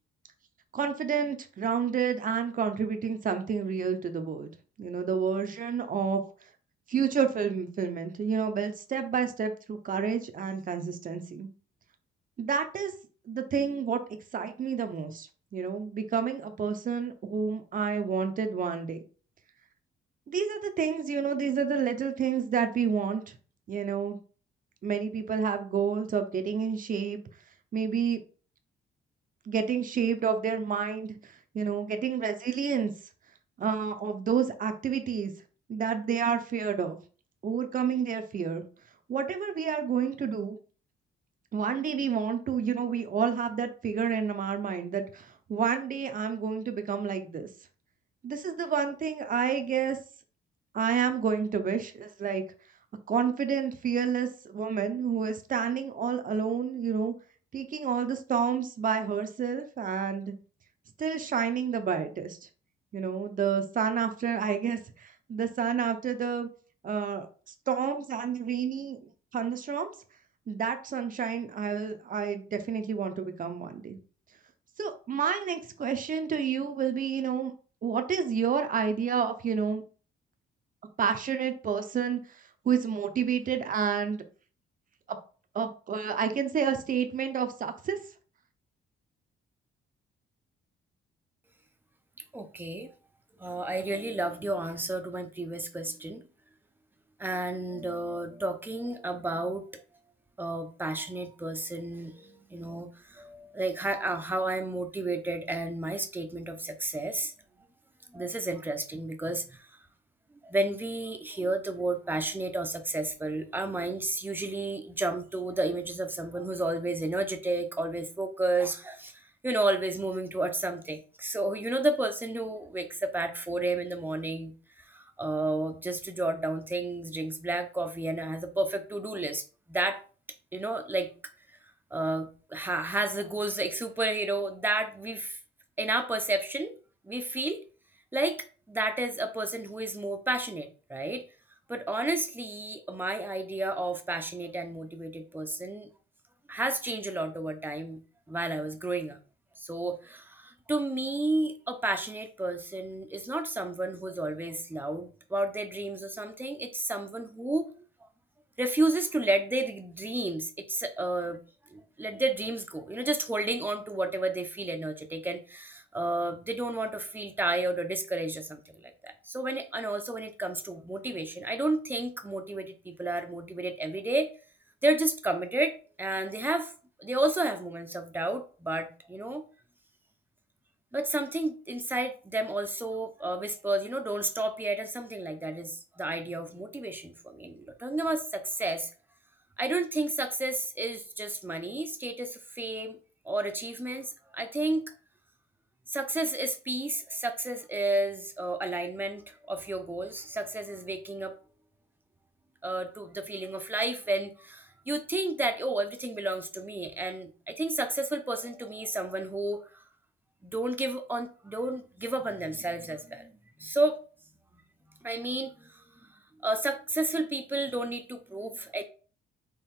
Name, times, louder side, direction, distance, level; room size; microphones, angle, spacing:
voice 1, 0.7-4.5 4.8-6.2 6.9-11.5 12.4-12.9 13.3-14.0 14.3-19.0 20.3-23.2 23.7-24.2 24.8-27.2 27.7-28.2 29.5-32.9 33.6-35.3 35.7-37.0 37.4-38.6 39.1-40.6 41.5-47.5 48.2-50.0 50.7-52.4 53.1-57.1 57.5-60.3 61.0-62.4 62.9-66.5 66.8-67.3 67.7-69.9 70.5-74.0 74.8-77.5 77.8-79.8 81.0-84.2 85.5-88.0, right 7 dB, 45° right, 0.8 m, -29 dB
voice 2, 92.3-92.9 93.4-96.2 97.2-99.6 100.4-107.3 108.1-109.7 110.4-130.0 130.5-131.1 131.9-135.4 135.8-136.7 137.1-137.6 138.1-141.2 141.7-145.9 146.5-148.0 148.3-149.2 149.6-157.7 158.6-161.4 161.7-174.3 174.8-176.7 177.0-179.4 180.9-188.9 189.6-193.0 193.2-194.8 195.9-201.3 202.6-209.8 210.4-213.3 213.6-214.0 215.0-215.8 216.4-218.8, right 2 dB, 10° right, 0.8 m, -31 dB
4.5 x 2.9 x 3.7 m
cardioid pair, 90°, 20 cm